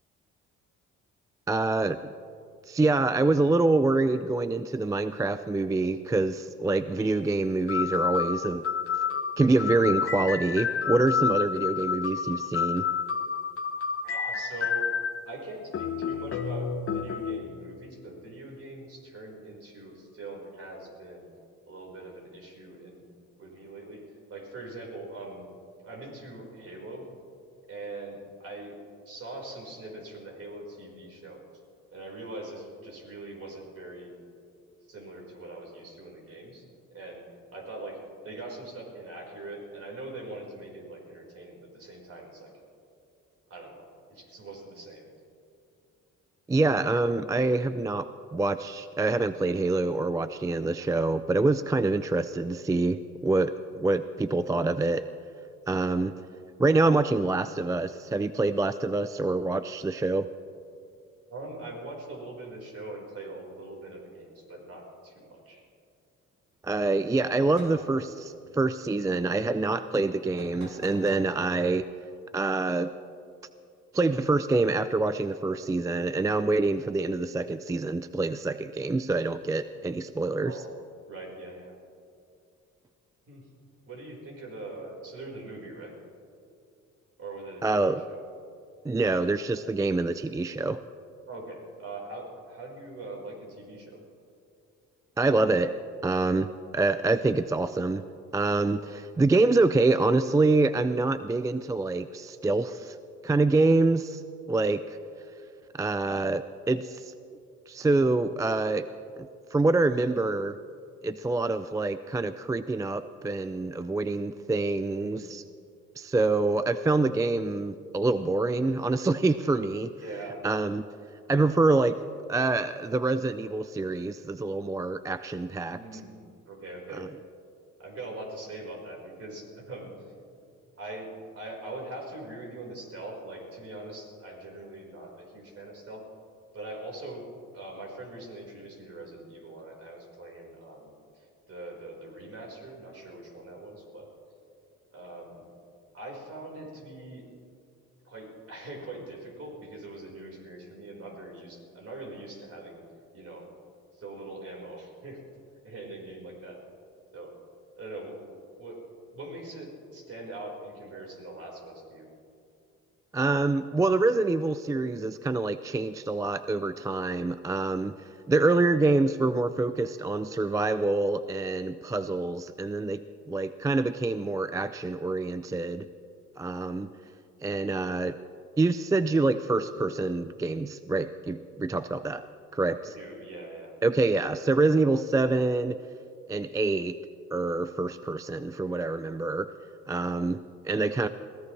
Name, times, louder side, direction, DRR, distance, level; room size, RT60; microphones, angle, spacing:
voice 1, 1.5-2.1 2.7-8.6 9.4-12.9 46.5-48.1 48.3-55.0 55.7-56.1 56.6-60.3 66.6-71.9 72.3-72.9 73.9-80.5 87.6-88.0 88.8-90.8 95.2-98.0 98.3-103.0 103.2-104.2 104.5-105.0 105.7-107.1 107.7-108.9 109.2-110.6 111.0-115.4 116.0-119.9 120.4-120.9 121.3-122.0 122.3-125.8 126.9-127.1 163.1-167.9 168.3-173.0 173.3-175.9 176.4-176.9 177.4-178.2 178.6-182.2 182.5-182.9 183.8-185.8 186.3-187.0 187.3-189.5 189.9-191.1, right 3 dB, 10° right, 12 dB, 0.3 m, -26 dB
sound 1, 7.0-7.1 7.7-15.2 15.7-17.4, left 6 dB, 45° left, 0.9 m, -29 dB
voice 2, 14.0-14.9 15.3-21.3 21.7-23.0 23.4-25.4 25.8-27.1 27.7-28.8 29.0-31.4 31.9-34.1 34.9-36.6 36.9-37.2 37.5-38.0 38.2-42.5 43.5-45.1 61.3-65.6 80.4-80.7 81.1-81.8 83.3-83.4 83.9-86.0 87.2-88.2 91.3-94.0 114.9-115.3 120.0-120.4 125.6-127.1 127.8-129.9 130.8-136.1 136.5-137.3 137.5-144.1 144.9-145.4 145.9-147.3 148.0-152.8 153.1-153.4 153.9-155.2 155.6-156.6 157.1-157.3 157.8-158.8 159.1-162.1 182.8-183.8, right 2 dB, 50° right, -1 dB, 4.8 m, -42 dB
sound 2, 67.5-67.8 70.4-71.3, right 2 dB, 75° right, 3.9 m, -45 dB
22.5 x 16.5 x 3.3 m, 2.5 s
cardioid pair, 90°, 30 cm